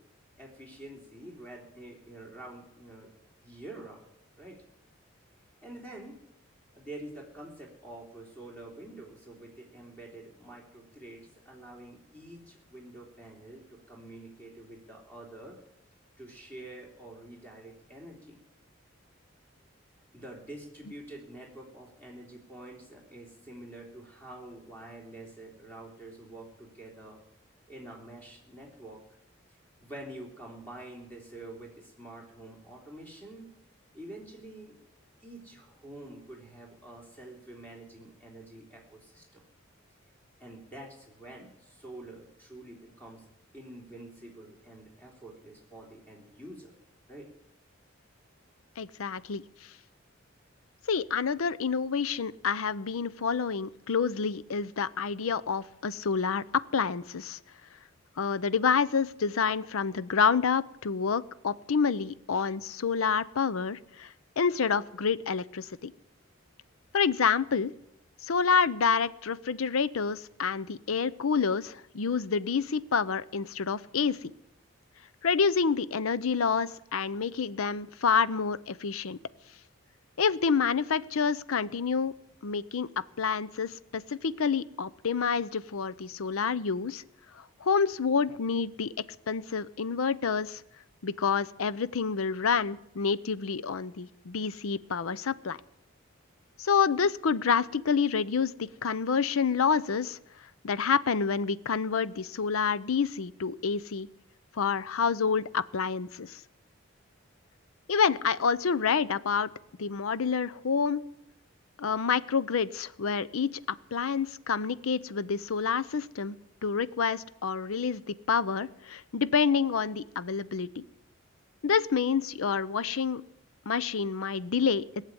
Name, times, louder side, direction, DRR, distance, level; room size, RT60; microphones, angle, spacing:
voice 1, 0.4-3.1 3.4-4.0 4.4-4.6 5.6-6.2 6.7-15.6 16.2-18.4 20.1-27.2 27.7-29.0 29.5-33.5 33.9-34.8 35.2-39.4 40.4-43.2 43.5-46.7 47.1-47.3, right 1 dB, 10° left, -1 dB, 3.5 m, -47 dB
voice 2, 48.8-49.4 50.9-57.4 58.2-65.9 66.9-67.7 68.2-74.2 75.2-79.2 80.2-82.1 82.4-87.0 87.4-88.9 89.3-90.6 91.0-95.6 96.6-100.2 100.6-104.1 104.6-106.4 107.9-109.5 109.8-111.0 111.8-116.4 116.6-120.8 121.6-123.2 123.7-124.9, left 6 dB, 80° left, 18 dB, 0.6 m, -28 dB
19.0 x 7.4 x 9.8 m, 0.80 s
head